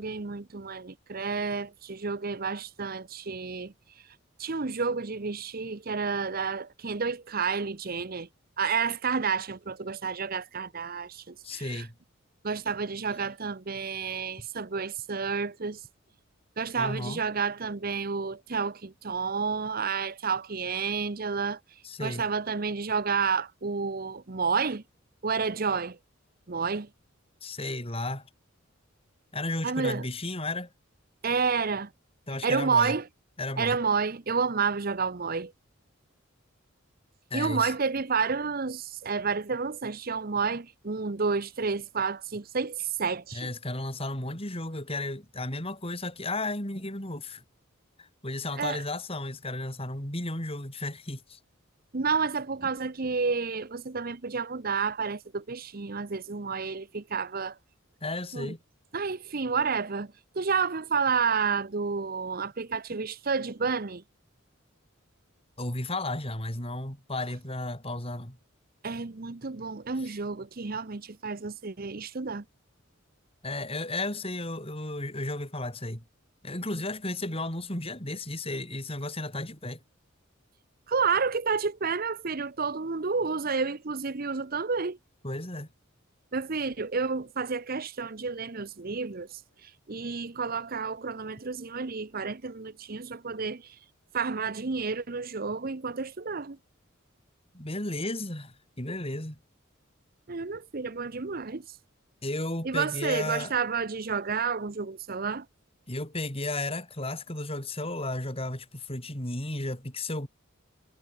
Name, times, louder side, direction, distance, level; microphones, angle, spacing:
voice 1, 0.0-3.7 4.4-8.3 8.6-11.9 12.4-15.8 16.6-21.6 22.0-24.8 25.2-26.0 26.5-26.9 29.6-30.1 31.2-31.9 32.4-33.1 33.6-35.5 37.3-43.5 48.6-48.8 51.9-57.6 58.3-58.5 58.9-64.0 68.8-72.4 80.9-85.0 86.3-93.8 94.1-96.6 100.3-101.8 102.6-105.5, right 5 dB, 45° right, 0.8 m, -30 dB
voice 2, 11.4-11.9 16.8-17.2 21.8-22.3 27.4-28.3 29.3-30.7 32.3-33.0 33.4-33.8 37.3-37.7 43.3-47.4 48.0-51.4 58.0-58.6 65.6-68.4 70.0-70.1 73.4-76.0 76.4-79.8 85.2-85.7 97.5-99.4 102.2-103.5 105.9-110.3, left 2 dB, 30° left, 7.8 m, -34 dB
head